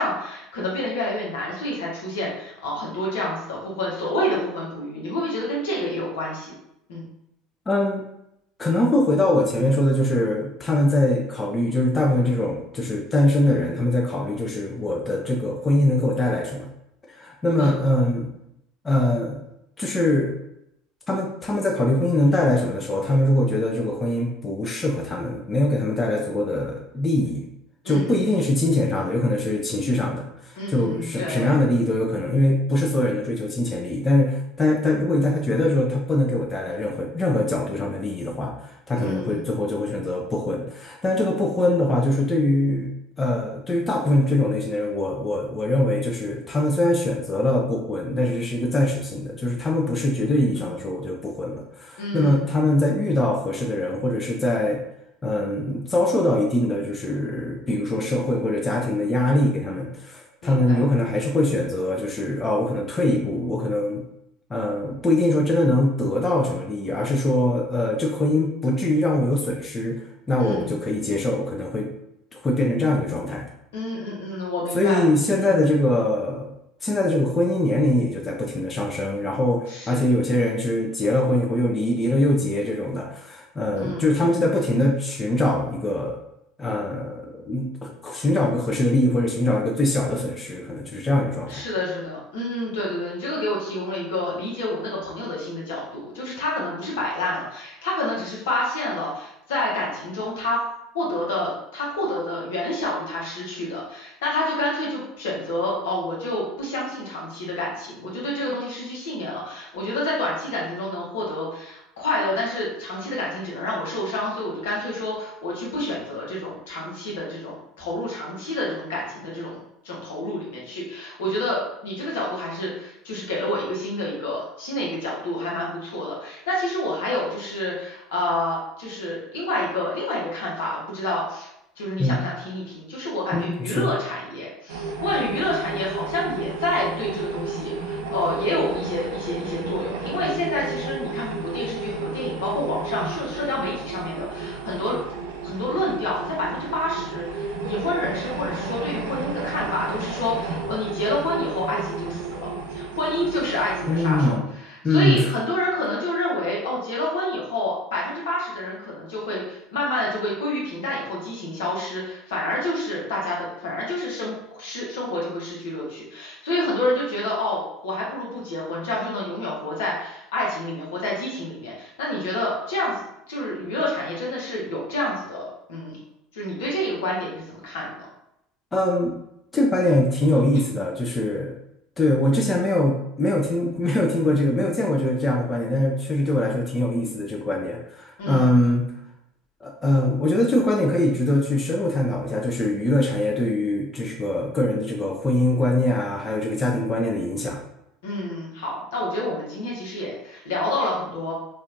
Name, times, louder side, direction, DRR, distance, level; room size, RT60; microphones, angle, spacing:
voice 1, 0.0-6.5 6.9-7.0 17.6-17.8 27.8-28.4 30.6-31.6 38.9-39.5 50.5-50.7 52.0-52.5 60.4-60.8 70.4-70.8 73.7-75.6 79.7-80.1 83.7-84.1 91.5-100.6 100.9-131.5 131.8-145.0 145.4-176.0 176.3-178.1 188.2-188.5 198.0-201.3, left 1 dB, 75° left, -3 dB, 1.0 m, -28 dB
voice 2, 7.7-8.0 8.6-16.7 17.1-18.3 18.8-19.4 19.8-20.4 21.1-27.4 27.8-54.8 55.2-64.0 64.5-70.0 70.3-71.9 72.3-73.5 74.7-76.5 76.8-86.2 86.6-91.6 132.0-132.2 133.3-133.9 153.9-154.5 154.8-155.3 178.7-179.2 179.5-181.5 182.0-188.8 189.6-197.6, left 1 dB, 25° left, 0 dB, 0.5 m, -23 dB
sound 1, 134.7-154.3, right 4 dB, 75° right, 0.4 m, -32 dB
4.2 x 2.5 x 2.5 m, 0.80 s
hypercardioid pair, 65°, 0 cm